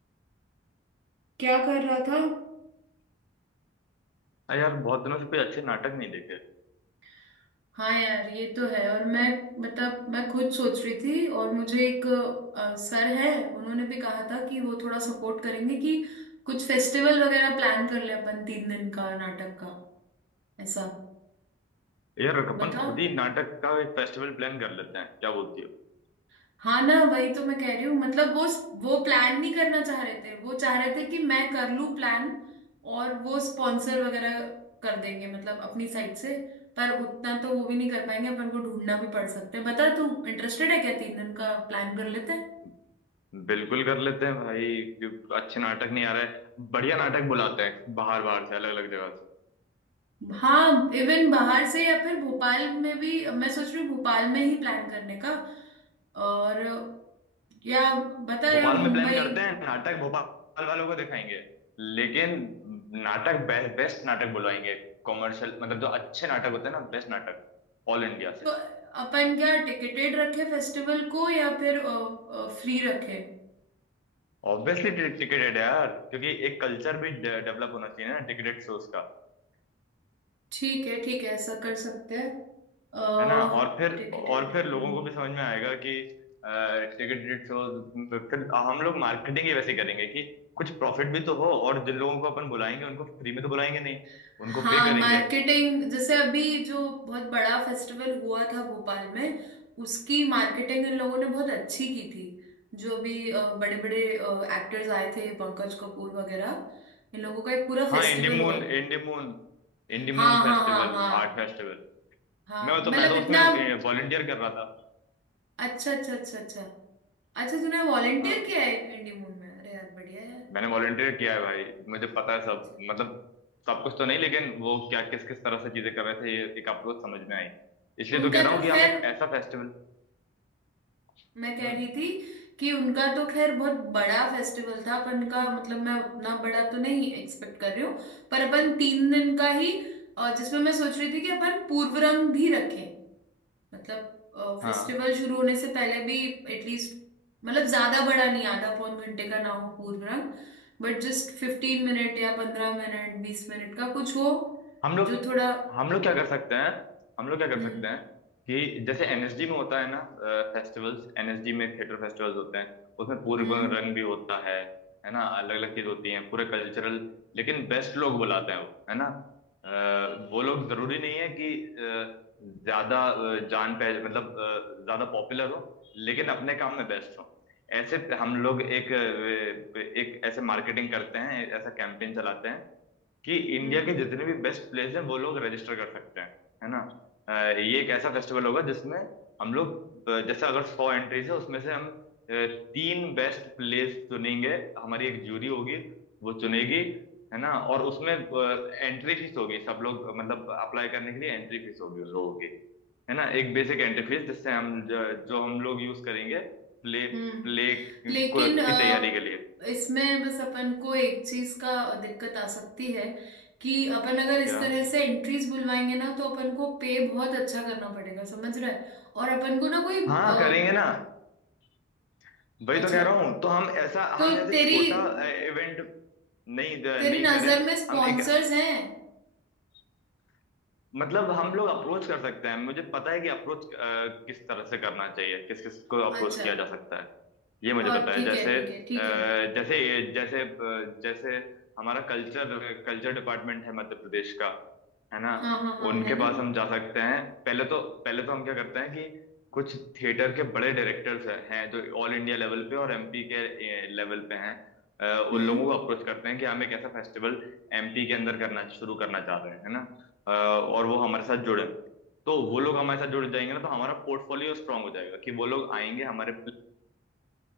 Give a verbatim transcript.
क्या कर रहा था? हाँ यार, बहुत दिनों से कोई अच्छे नाटक नहीं देखे। हाँ यार, ये तो है। और मैं मतलब मैं खुद सोच रही थी, और मुझे एक अ, सर है, उन्होंने भी कहा था कि वो थोड़ा सपोर्ट करेंगे कि कुछ फेस्टिवल वगैरह प्लान कर ले अपन, तीन दिन का नाटक का, ऐसा। यार अपन बता। खुद ही नाटक का एक फेस्टिवल प्लान कर लेते हैं, क्या बोलती हो? हाँ ना, वही तो मैं कह रही हूँ। मतलब वो वो प्लान नहीं करना चाह रहे थे, वो चाह रहे थे कि मैं कर लूँ प्लान, और वो स्पॉन्सर वगैरह कर देंगे मतलब अपनी साइड से। पर उतना तो वो भी नहीं कर पाएंगे, अपन को ढूंढना भी पड़ सकते हैं। बता, तू इंटरेस्टेड है क्या? तीन दिन का प्लान कर लेते हैं। बिल्कुल कर लेते हैं भाई। क्यों अच्छे नाटक नहीं आ रहे, बढ़िया नाटक बुलाते हैं बाहर बाहर से, अलग अलग जगह से। हाँ, इवन बाहर से, या फिर भोपाल में भी मैं सोच रही हूँ, भोपाल में ही प्लान करने का। और या बता, या भोपाल में प्लान मुंबई। करते हैं, नाटक भोपाल वालों को दिखाएंगे। लेकिन नाटक बे, बेस्ट नाटक बुलवाएंगे। कॉमर्शियल मतलब जो अच्छे नाटक होते हैं ना, बेस्ट नाटक ऑल इंडिया तो से। अपन क्या टिकटेड रखे फेस्टिवल को, या फिर फ्री रखे? ऑब्वियसली टिकेटेड है यार, क्योंकि एक कल्चर भी डेवलप होना चाहिए ना टिकेटेड शोज का। ठीक है, ठीक है, ऐसा कर सकते हैं। है ना? और फिर और टिकटेड। फिर लोगों को भी समझ में आएगा कि टिकट रेट शो। फिर हम लोग मार्केटिंग ही वैसे करेंगे कि कुछ प्रॉफिट भी तो हो, और जिन लोगों को अपन बुलाएंगे उनको फ्री में तो बुलाएंगे नहीं, उनको पे हाँ, करेंगे। मार्केटिंग जैसे अभी जो बहुत बड़ा फेस्टिवल हुआ था भोपाल में, उसकी मार्केटिंग इन लोगों ने बहुत अच्छी की थी। जो भी बड़े बड़े एक्टर्स आए थे, पंकज कपूर वगैरह, इन लोगों का एक पूरा हाँ, इंडी फेस्टिवल हुआ। मून इंडी मून इंडी हाँ, मून हाँ, हाँ, फेस्टिवल, आर्ट हाँ। फेस्टिवल। मैं हाँ, तो मैं मतलब तो इतना। उसमें वॉलंटियर कर रहा था। अच्छा, अच्छा, अच्छा, अच्छा। अच्छा, तूने वॉलेंटियर हाँ, किया है इंडी मून में? अरे यार, बढ़िया है। मैंने वॉलंटियर किया है भाई, मुझे पता है सब। मतलब सब कुछ तो नहीं, लेकिन वो क्या किस किस तरह से चीजें कर रहे थे, ये एक अप्रोच समझ में आई। इसलिए तो कह उनका रहा तो हूँ कि हम खैर, एक ऐसा फेस्टिवल। मैं कह रही थी कि उनका तो खैर बहुत बड़ा फेस्टिवल था अपन का। मतलब मैं उतना बड़ा तो नहीं एक्सपेक्ट कर रही हूँ, पर अपन तीन दिन का ही, और जिसमें मैं सोच रही थी कि अपन पूर्वरंग भी रखें। मतलब हाँ, फेस्टिवल शुरू होने से पहले भी एटलीस्ट, मतलब ज्यादा बड़ा नहीं, आधा पौन घंटे का ना हो Purvarang, but just fifteen minute या पंद्रह मिनट बीस मिनट का कुछ हो, हम लोग जो थोड़ा। हम लोग क्या कर सकते हैं हम लोग क्या कर सकते हम्म। हैं कि जैसे एनएसडी में होता है ना फेस्टिवल्स, एनएसडी में थिएटर फेस्टिवल्स होते हैं, उसमें पूरे हम्म। रंग भी होता है है ना? अलग अलग चीज होती है, पूरे कल्चरल। लेकिन बेस्ट लोग बुलाते हैं वो, है ना? अ, वो लोग जरूरी नहीं है कि अ, ज्यादा अ, जान पह मतलब अ, ज्यादा पॉपुलर हो, लेकिन अपने काम में बेस्ट हो। ऐसे हम लोग एक अ, एक ऐसे मार्केटिंग करते हैं, ऐसा कैंपेन चलाते हैं कि इंडिया के हम्म। जितने भी बेस्ट प्लेस हैं वो लोग रजिस्टर कर सकते हैं, है ना? अ, ये एक ऐसा फेस्टिवल होगा जिसमें हम लोग अ, जैसे अगर सौ एंट्रीज है, उसमें से हम अ, तीन बेस्ट प्लेस चुनेंगे। हमारी एक जूरी होगी, वो चुनेगी, है ना? और उसमें एंट्री फीस होगी, सब लोग मतलब अप्लाई करने के लिए एंट्री फीस होगी उन लोगों की, है ना? एक बेसिक एंट्री फीस, जिससे हम जो, जो हम लोग यूज करेंगे प्ले हम्म। प्ले लेकिन की तैयारी के लिए। अ, इसमें बस अपन को एक चीज का दिक्कत आ सकती है, कि अपन अगर इस क्या? तरह से एंट्रीज बुलवाएंगे ना, तो अपन को पे बहुत अच्छा करना पड़ेगा, समझ रहा है? और अपन को ना कोई हाँ, करेंगे ना। अ, वही तो कह अच्छा, रहा हूं, तो हम ऐसा तो हम ऐसे तेरी छोटा इवेंट नहीं तेरी नहीं करें। नजर में हम एक स्पॉन्सर्स हैं? मतलब हम लोग अप्रोच कर सकते हैं, मुझे पता है कि अप्रोच किस तरह से करना चाहिए, किस किस को अप्रोच अच्छा। किया जा सकता है, ये मुझे और पता है। ठीक है, जैसे ठीक है, ठीक है। अ, जैसे जैसे अ, जैसे हमारा कल्चर कल्चर डिपार्टमेंट है मध्य प्रदेश का, है ना? हाँ, हाँ, हाँ, है उनके ना। पास हम जा सकते हैं। पहले तो पहले तो हम क्या करते हैं कि कुछ थिएटर के बड़े डायरेक्टर्स हैं जो ऑल इंडिया लेवल पे और एमपी के लेवल पे हैं। अ, उन लोगों को हम्म। अप्रोच करते हैं कि हम एक ऐसा फेस्टिवल एमपी के अंदर करना शुरू करना चाह रहे हैं, है ना? अ, और वो हमारे साथ जुड़े। तो वो लोग हमारे साथ जुड़ जाएंगे ना, तो हमारा पोर्टफोलियो स्ट्रांग हो जाएगा कि वो लोग आएंगे हमारे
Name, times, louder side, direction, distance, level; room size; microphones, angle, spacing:
voice 1, 1.4-2.4 7.8-19.7 20.6-20.9 22.5-22.9 26.6-32.3 32.8-34.5 34.8-36.4 36.8-42.4 50.2-55.4 56.1-56.8 57.6-59.4 68.4-73.3 80.5-82.3 82.9-83.5 84.3-84.5 84.7-85.0 94.4-99.5 99.8-102.3 102.7-106.6 107.1-108.6 110.1-111.2 112.5-113.6 115.6-116.7 117.3-120.4 128.1-129.0 131.4-137.2 137.6-142.9 143.7-144.0 144.3-146.9 147.4-150.3 150.8-154.4 155.0-155.6 157.5-157.8 163.4-163.7 183.6-183.9 207.1-207.5 208.1-209.0 209.6-218.8 219.1-220.6 222.7-223.1 224.2-225.2 227.0-228.9 236.1-236.5 237.8-239.2 245.4-246.3 255.3-255.6, right 2 dB, 75° right, 0.7 m, -27 dB
voice 2, 4.5-6.4 22.2-25.7 43.3-49.2 58.5-60.3 60.6-61.4 61.8-67.4 67.9-68.4 74.4-79.1 83.2-86.1 86.4-90.3 90.6-94.0 94.4-95.3 107.9-109.3 109.9-111.8 112.6-114.7 118.2-118.4 120.5-123.1 123.7-127.5 128.0-129.7 131.6-131.9 144.6-144.9 154.8-155.3 155.7-156.8 157.2-158.0 158.5-162.7 163.0-164.7 165.0-169.2 169.6-172.1 172.4-175.7 175.9-177.3 177.7-182.6 183.2-186.3 186.6-186.9 187.3-189.1 189.4-189.8 190.1-192.0 192.3-195.9 196.2-197.0 197.3-202.5 203.1-206.5 206.8-209.4 214.5-214.7 220.1-221.1 222.6-225.9 226.5-227.6 227.9-228.3 230.9-237.1 237.6-241.5 241.8-244.6 245.1-245.5 245.8-249.2 249.5-254.6 255.0-259.9 260.3-261.8 262.3-266.5, left 6 dB, 90° left, 0.3 m, -29 dB
6.1 x 3.6 x 2.3 m
head